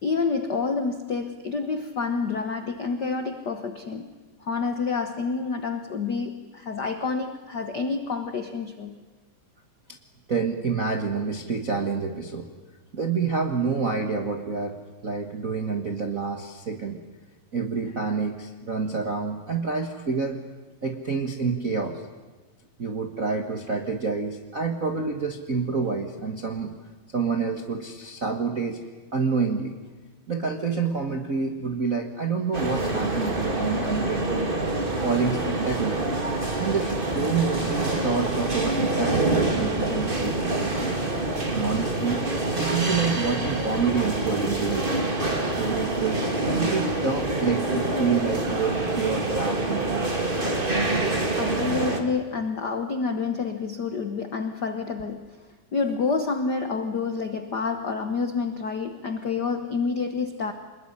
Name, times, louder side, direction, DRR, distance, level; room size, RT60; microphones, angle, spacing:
voice 1, 0.0-4.1 4.4-9.0 51.4-55.4 55.7-60.5, left 4 dB, 80° left, 7 dB, 0.9 m, -28 dB
voice 2, 10.3-12.5 12.9-14.8 15.0-17.0 17.5-20.4 20.8-22.0 22.8-26.8 27.1-28.8 29.1-29.8 30.3-34.6 35.0-36.2 36.6-41.0 41.5-42.2 42.6-45.1 45.6-50.1, right 5 dB, 55° right, 3 dB, 0.9 m, -28 dB
sound 1, 32.5-52.0, right 2 dB, 20° right, 2.0 m, -26 dB
25.5 x 21.0 x 10.0 m, 1.3 s
omnidirectional pair, 3.9 m